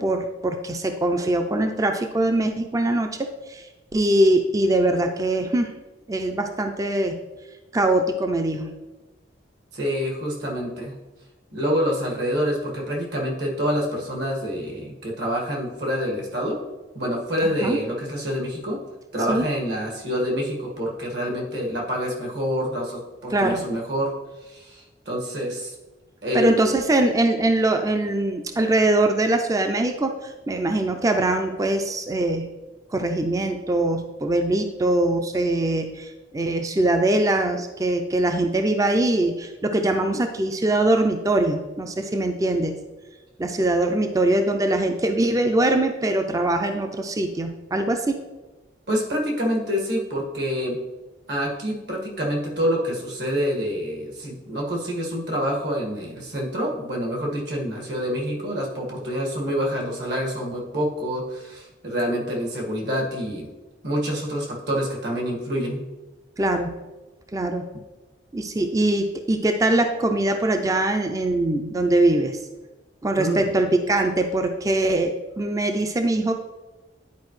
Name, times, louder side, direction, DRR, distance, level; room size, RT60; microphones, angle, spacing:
voice 1, 0.0-5.7 6.1-7.2 7.7-8.7 17.4-17.8 19.3-19.4 23.3-23.6 26.3-32.5 32.9-42.8 43.4-48.2 66.4-66.7 67.3-67.7 68.3-72.4 73.0-76.3, right 1 dB, 20° right, 6 dB, 0.4 m, -22 dB
voice 2, 9.7-10.9 11.5-16.6 16.9-18.8 19.1-24.1 24.5-25.7 26.2-26.5 48.9-50.8 51.3-63.5 63.8-65.8 73.2-73.5, equal, 65° right, -1 dB, 1.7 m, -27 dB
10.5 x 4.7 x 3.2 m, 1.1 s
head